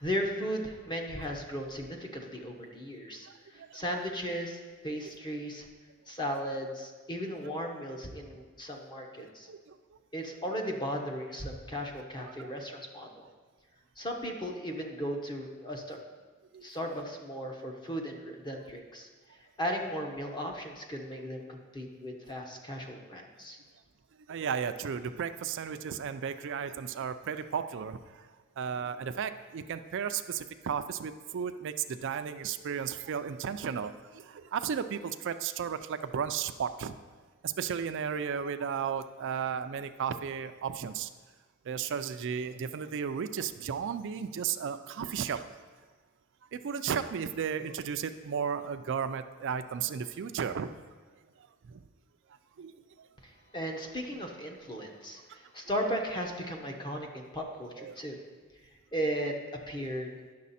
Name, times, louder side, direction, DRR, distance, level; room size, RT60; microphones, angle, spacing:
voice 1, 0.0-5.7 6.1-9.5 10.1-13.2 14.0-16.0 16.6-19.1 19.6-23.6 53.2-58.2 58.9-59.4 59.7-60.1, equal, 20° left, 2 dB, 0.9 m, -36 dB
voice 2, 3.3-4.0 9.5-9.8 12.4-12.5 16.5-16.7 24.3-28.3 28.6-36.9 37.4-41.1 41.6-45.4 46.5-50.7 51.4-51.8 52.6-52.7 53.0-53.1 57.8-58.0, right 7 dB, 60° right, 9 dB, 0.4 m, -34 dB
9.4 x 6.6 x 4.2 m, 1.4 s
head